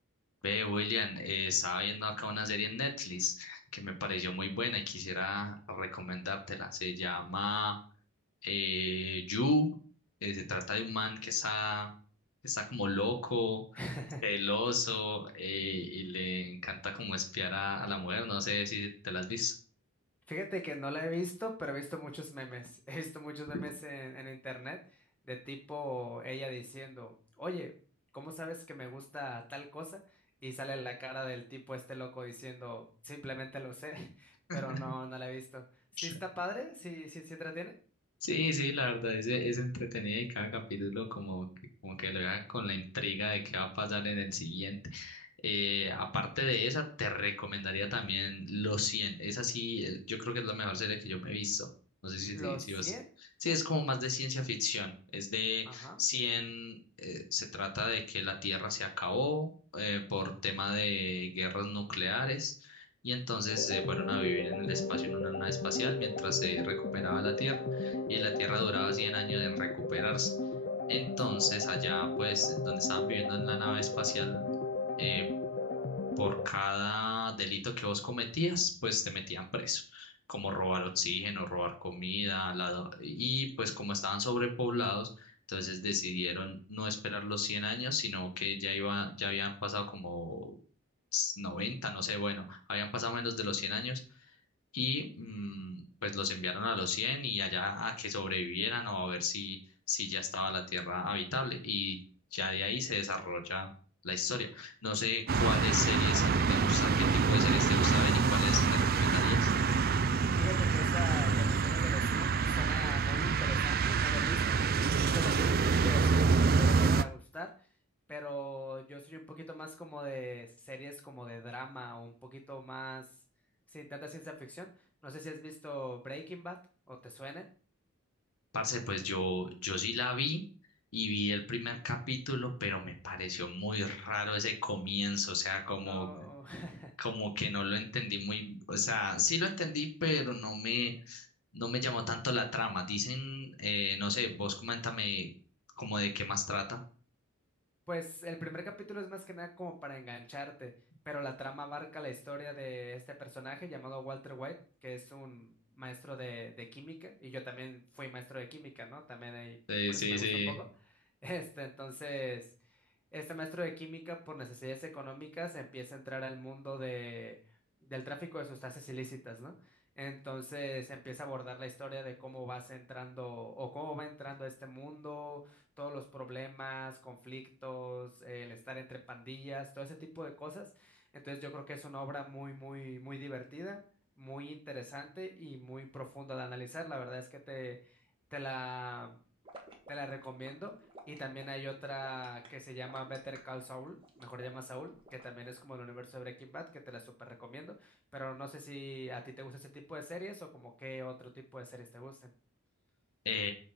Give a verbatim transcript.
Ve, William, eh, estaba viendo acá una serie en Netflix que me pareció muy buena y quisiera recomendártela. Se llama eh, You. Eh, se trata de un man que está, está como loco, celoso, eh, y le encanta como espiar a, a la mujer. No sé si te la has visto. Fíjate que no la he visto, pero he visto muchos memes. He visto muchos memes en, en internet de tipo ella diciendo, oye, ¿cómo sabes que me gusta tal cosa? Y sale la cara del tipo este loco diciendo, simplemente lo sé, pero no, no la he visto. ¿Sí está padre? ¿Sí, sí, sí entretiene? Sí, sí, la verdad es, es entretenida y cada capítulo como, que- como que lo deja con la intriga de qué va a pasar en el siguiente. Eh, aparte de esa, te recomendaría también Los cien. Esa sí, eh, yo creo que es la mejor serie que yo me he visto. No sé si, si, ¿Los si vos- cien? Sí, es como más de ciencia ficción. Es de Ajá. cien. Eh, se trata de que la Tierra se acabó eh, por tema de guerras nucleares y entonces se fueron a vivir en el espacio en una nave espacial mientras se recuperaba la Tierra y la Tierra duraba cien años en recuperarse. Entonces allá pues donde estaban viviendo en la nave espacial, eh, por cada delito que vos cometías, pues te metían preso, como robar oxígeno, robar comida, la- y pues como estaban sobrepoblados, entonces decidieron no esperar los cien años, sino que ya iba, ya habían pasado como noventa, no sé, bueno, habían pasado menos de los cien años y mm, pues los enviaron a los cien y allá a que sobrevivieran o a ver si, si ya estaba la Tierra habitable y ya de ahí se desarrolla la historia. No sé cuáles series te gustan, qué tipo de series te gusta ver y cuáles me recomendarías. Fíjate que esa que mencionas de los cien suena muy interesante, no la he visto. Eso lo mismo, creo que sí, sí puede llegar a gustar, pero yo soy un poquito más como de series como de drama o un poquito más, sin tanta ciencia ficción. No sé si has visto Breaking Bad o te suene. Parce, pues yo, yo sí la vi y vi el primer capítulo, pero me pareció muy raro ese comienzo, o sea, como, No, como que no lo entendí muy, o sea, sí lo entendí, pero no me, no me llamó tanto la trama. Dicen, eh, no sé, vos coméntame como de qué más trata. pues el primer capítulo es más que nada como para engancharte, pero la trama abarca la historia de este personaje llamado Walter White, que es un maestro de, de química, y yo también fui maestro de química, ¿no? También ahí, Sí, por eso sí, me gusta un sí. poco. Este, entonces, este maestro de química, por necesidades económicas, empieza a entrar al mundo de, del tráfico de sustancias ilícitas, ¿no? Entonces empieza a abordar la historia de cómo vas entrando o cómo va entrando a este mundo, todos los problemas, conflictos, el estar entre pandillas, todo ese tipo de cosas. Entonces yo creo que es una obra muy, muy, muy divertida, muy interesante y muy profunda de analizar. La verdad es que te, te la, te la recomiendo. Y también hay otra que se llama Better Call Saul, mejor llama Saul, que también es como el universo de Breaking Bad, que te la súper recomiendo. Pero no sé si a ti te gusta ese tipo de series o como qué otro tipo de series te gustan.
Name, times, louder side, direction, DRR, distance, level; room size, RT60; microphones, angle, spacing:
voice 1, 0.4-7.8 8.4-9.8 10.2-11.9 12.4-13.6 14.2-19.5 34.5-34.8 36.0-36.1 38.2-41.5 41.8-51.7 52.0-52.9 53.4-70.3 70.9-74.4 75.0-75.2 76.2-90.5 91.1-94.0 94.7-99.6 99.9-102.0 102.3-103.7 104.0-109.5 128.5-130.4 130.9-136.3 137.0-141.3 141.5-145.3 145.8-146.8 159.7-160.6 203.2-203.5, left 3 dB, 80° left, 6 dB, 1.6 m, -34 dB
voice 2, 13.7-14.2 20.3-27.7 28.1-35.6 36.0-37.7 52.3-53.1 55.7-56.0 110.3-117.5 118.1-123.1 123.7-124.7 125.0-126.6 126.9-127.5 135.8-136.9 147.9-150.7 151.1-154.5 154.8-159.6 159.9-160.7 161.2-162.4 163.1-167.4 167.8-183.8 184.2-188.0 188.3-189.2 189.9-190.7 191.1-202.3, equal, 5° left, 2 dB, 1.3 m, -43 dB
sound 1, 63.5-76.5, left 3 dB, 45° left, 0.4 m, -35 dB
sound 2, 105.3-117.0, right 5 dB, 40° right, 0.4 m, -27 dB
sound 3, 189.4-195.6, right 2 dB, 25° right, 1.7 m, -54 dB
7.4 x 5.3 x 5.8 m, 0.39 s
head